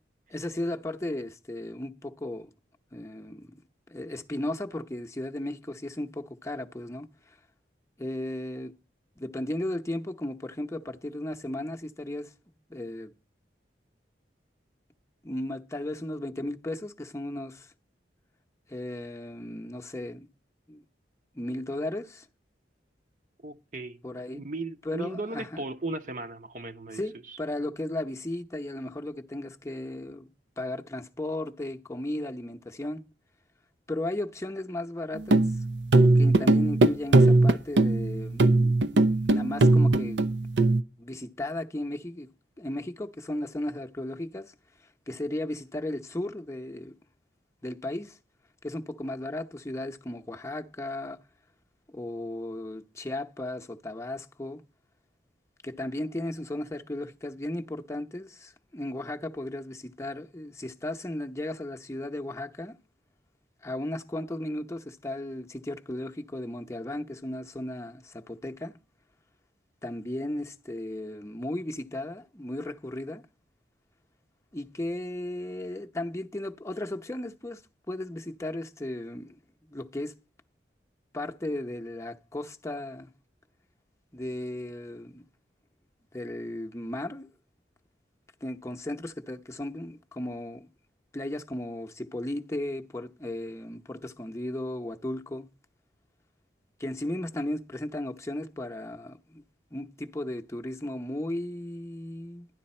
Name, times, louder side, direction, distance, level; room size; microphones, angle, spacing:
voice 1, 0.3-2.5 2.9-3.6 3.9-7.4 8.0-8.7 9.2-13.1 15.2-17.7 18.7-20.3 20.7-20.8 21.3-22.3 24.0-24.4 24.8-25.6 26.9-30.3 30.6-33.0 33.9-35.6 36.1-40.2 41.0-42.3 42.6-44.5 44.8-47.0 47.6-48.2 48.6-51.2 51.9-54.6 55.6-62.8 63.6-68.7 69.8-73.3 74.5-77.6 77.9-80.2 81.1-83.1 84.1-85.2 86.1-87.3 88.4-90.7 91.1-95.5 96.8-99.4 99.7-102.5, left 1 dB, 15° left, 0.8 m, -35 dB
voice 2, 23.4-24.0 24.3-27.0 27.3-27.4, right 2 dB, 45° right, 0.8 m, -36 dB
sound 1, 35.2-40.8, right 2 dB, 85° right, 0.7 m, -20 dB
12.5 x 10.5 x 4.3 m
head